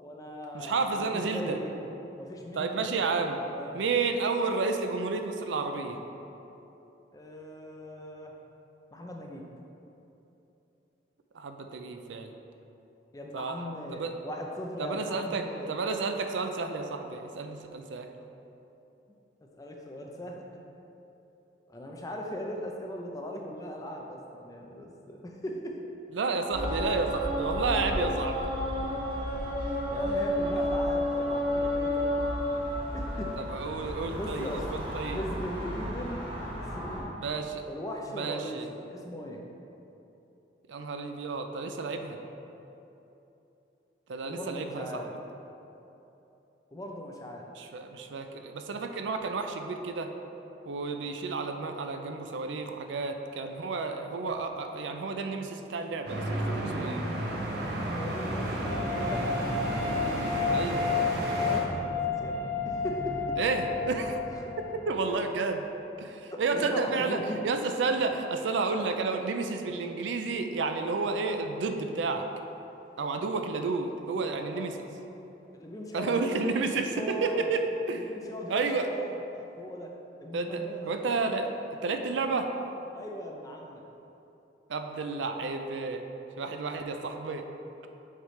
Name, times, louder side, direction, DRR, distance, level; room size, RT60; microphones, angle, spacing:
voice 1, 0.0-1.7 2.1-2.9 3.4-3.8 7.1-8.3 8.9-9.4 13.1-15.7 19.5-20.4 21.7-25.7 29.9-32.2 32.9-33.3 33.7-34.6 35.1-36.2 36.7-37.1 37.7-38.6 38.9-39.4 44.2-45.1 46.7-47.5 57.9-59.2 61.2-62.4 62.7-63.2 64.3-64.5 66.3-67.4 74.4-74.8 75.5-76.4 77.0-77.5 77.9-79.2 79.6-79.9 80.2-81.0 82.9-83.9, equal, 20° left, 0 dB, 0.5 m, -39 dB
voice 2, 0.5-1.6 2.5-3.4 3.7-6.0 11.3-12.3 13.3-13.6 13.9-14.1 14.8-18.1 26.1-28.5 33.4-35.2 37.2-37.6 38.1-38.7 40.7-42.2 44.1-45.1 47.6-50.1 50.7-57.0 60.5-60.9 63.4-64.2 64.9-65.6 66.0-72.3 73.0-74.8 75.9-78.0 78.5-78.9 80.3-81.5 81.8-82.5 84.7-86.0 86.4-87.4, right 4 dB, 85° right, 6 dB, 0.4 m, -31 dB
sound 1, 26.5-37.0, left 1 dB, 30° right, 1.2 m, -31 dB
sound 2, 56.1-61.6, right 1 dB, 60° right, 0.8 m, -32 dB
sound 3, 58.7-65.1, left 5 dB, 40° left, 1.1 m, -31 dB
6.5 x 4.8 x 3.2 m, 2.9 s
head